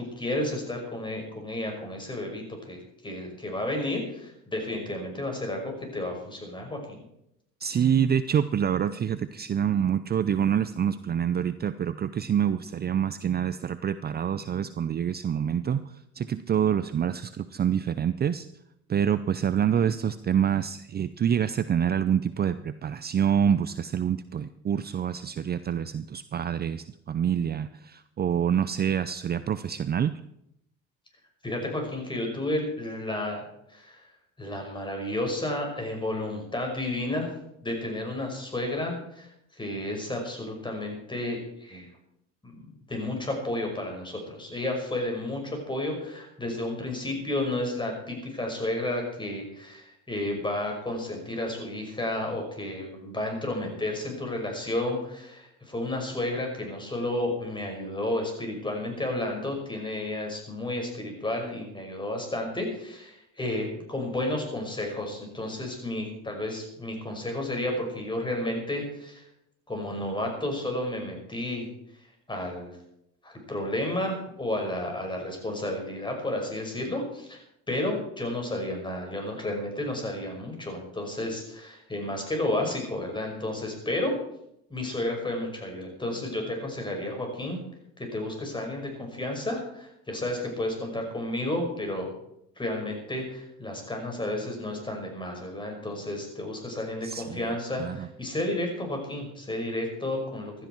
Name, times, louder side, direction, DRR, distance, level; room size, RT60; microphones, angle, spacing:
voice 1, 0.0-7.1 31.4-33.4 33.7-34.0 34.4-37.3 37.6-41.9 42.4-69.2 69.7-71.7 72.3-72.8 73.2-84.1 84.7-87.6 88.0-92.1 92.6-100.5, left 1 dB, 15° left, 2 dB, 5.5 m, -32 dB
voice 2, 7.6-15.8 16.1-18.5 18.9-30.1 97.0-97.4 97.8-98.1, right 8 dB, 35° right, 13 dB, 0.6 m, -26 dB
16.0 x 13.0 x 4.6 m, 0.80 s
cardioid pair, 105°, 30 cm